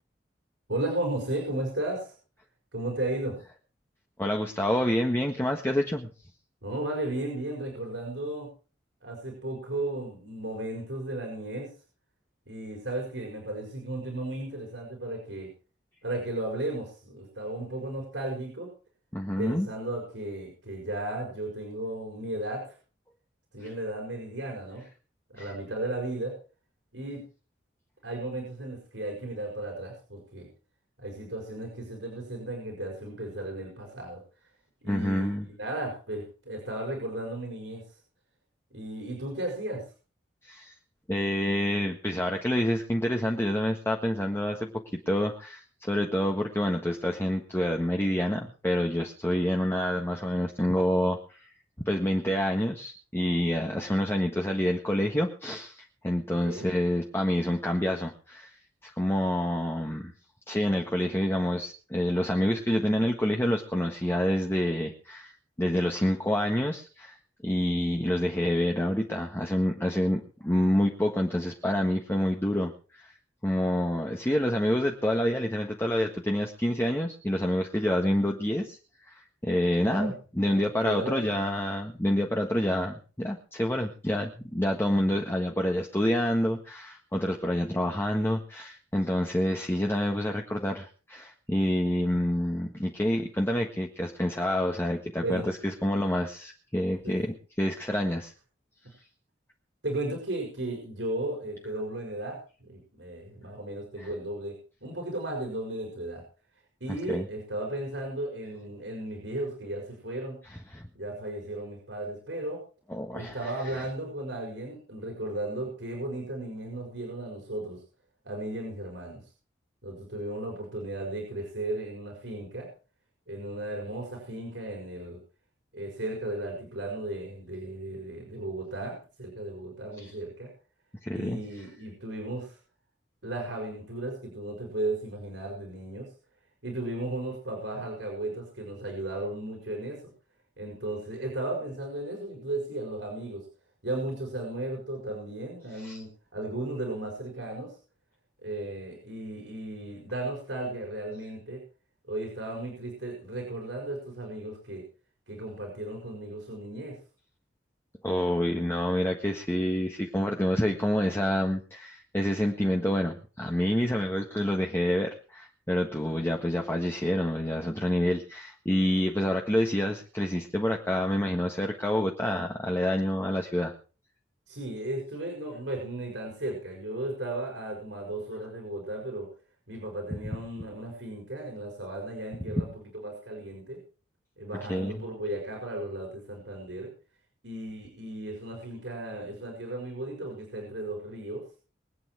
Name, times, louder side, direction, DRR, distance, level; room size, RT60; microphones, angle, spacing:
voice 1, 0.7-2.1 2.7-3.4 6.6-8.5 9.0-11.7 12.5-15.5 16.0-18.7 19.4-22.7 23.5-24.8 25.3-26.3 26.9-27.2 28.0-30.5 31.0-34.2 34.8-35.3 35.6-38.0 38.7-39.8 56.4-56.7 79.9-80.1 80.5-81.4 95.2-95.5 97.0-97.2 99.8-104.5 104.8-106.2 106.8-110.4 110.9-112.6 113.1-117.8 118.2-119.2 119.8-122.7 123.3-125.2 125.7-130.5 131.1-132.6 133.2-136.1 136.6-140.0 140.6-143.5 143.8-147.8 148.4-151.6 152.1-154.8 155.3-157.0 174.5-179.3 179.7-183.8 184.4-186.9 187.4-191.4, right 1 dB, 85° right, 0 dB, 6.1 m, -35 dB
voice 2, 4.2-6.1 19.1-19.7 25.4-25.5 34.8-35.4 40.4-40.7 41.1-51.5 51.8-60.1 60.5-67.2 67.4-73.1 73.4-78.8 79.1-98.3 104.0-104.1 107.1-107.2 110.7-110.9 112.9-113.8 131.0-131.4 145.7-146.0 158.0-173.7 182.5-182.6 184.7-184.9, equal, 15° left, 1 dB, 1.5 m, -28 dB
24.0 x 9.1 x 4.7 m, 0.37 s
head